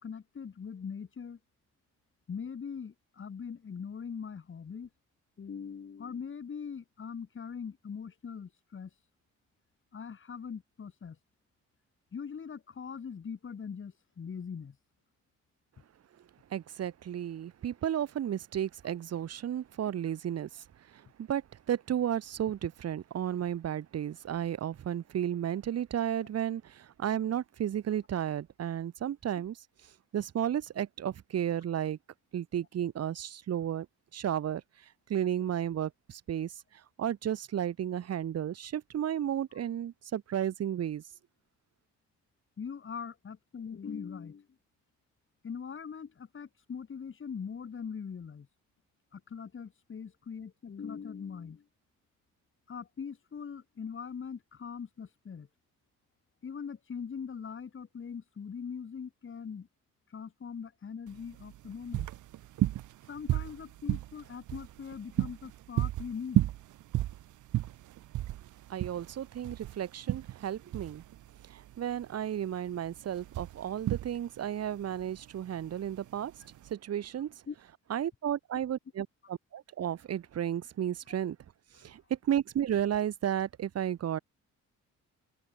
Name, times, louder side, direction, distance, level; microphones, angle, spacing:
voice 1, 0.0-1.4 2.3-4.9 5.4-8.9 9.9-11.2 12.1-14.8 42.6-44.5 45.4-48.5 49.1-51.7 52.7-55.5 56.4-59.7 60.1-62.1 63.1-66.4 77.5-77.6, left 6 dB, 40° left, 4.2 m, -41 dB
voice 2, 16.5-29.6 30.1-32.0 32.3-33.9 34.1-41.0 68.7-71.0 71.4-77.4 77.9-81.4 81.7-84.2, right 10 dB, 55° right, 1.3 m, -33 dB
sound 1, 61.1-76.7, right 14 dB, 75° right, 1.3 m, -34 dB
cardioid pair, 90°, 30 cm